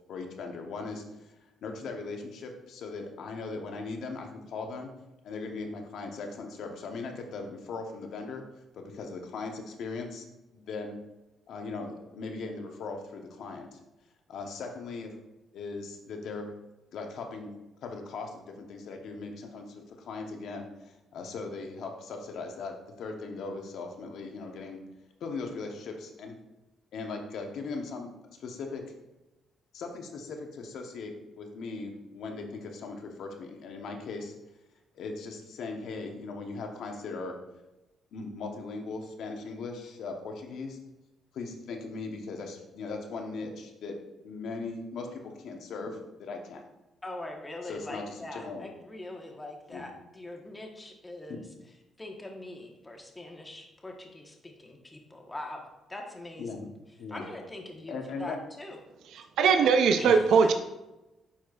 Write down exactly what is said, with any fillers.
for each vendor. One is nurture that relationship so that I know that when I need them, I can call them and they're going to give my clients excellent service. So I may not get the referral from the vendor, but because of the client's experience, then uh, you know, maybe getting the referral through the client. Uh, secondly is that they're like helping cover the cost of different things that I do, maybe sometimes for clients again, uh, so they help subsidize that. The third thing though is ultimately, you know, getting, building those relationships and, and like uh, giving them some specific, something specific to associate with me when they think of someone to refer to me. And in my case, it's just saying, hey, you know, when you have clients that are multilingual, Spanish, English, uh, Portuguese, please think of me because I, you know, that's one niche that many, most people can't serve that I can. Oh, I really so like that. General. I really like that. Your niche is think of me for Spanish, Portuguese speaking people. Wow, that's amazing. Yeah, yeah. I'm going to think of you and, for and that too. I didn't know you spoke Portuguese.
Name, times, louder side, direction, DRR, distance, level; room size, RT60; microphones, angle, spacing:
voice 1, 0.1-1.3 1.6-4.9 5.2-8.4 8.7-10.2 10.5-11.0 11.5-13.8 14.3-15.1 15.5-16.5 16.9-17.5 17.8-24.8 25.2-26.4 26.9-28.1 28.4-28.8 29.7-34.4 34.9-37.3 38.1-40.8 41.3-44.0 44.2-46.6 47.6-48.7 49.7-49.8 51.3-51.4 56.4-56.7 57.0-57.3 57.9-58.4 60.0-60.2, left 4 dB, 75° left, 3 dB, 1.1 m, -39 dB
voice 2, 47.0-51.4 52.0-55.6 55.9-56.5 57.1-58.8 59.1-59.2 60.0-60.2 60.4-60.5, left 1 dB, 20° left, 2 dB, 1.2 m, -42 dB
voice 3, 59.1-60.5, right 5 dB, 75° right, 6 dB, 0.5 m, -21 dB
9.7 x 4.4 x 2.5 m, 0.99 s
cardioid pair, 90°, 0 cm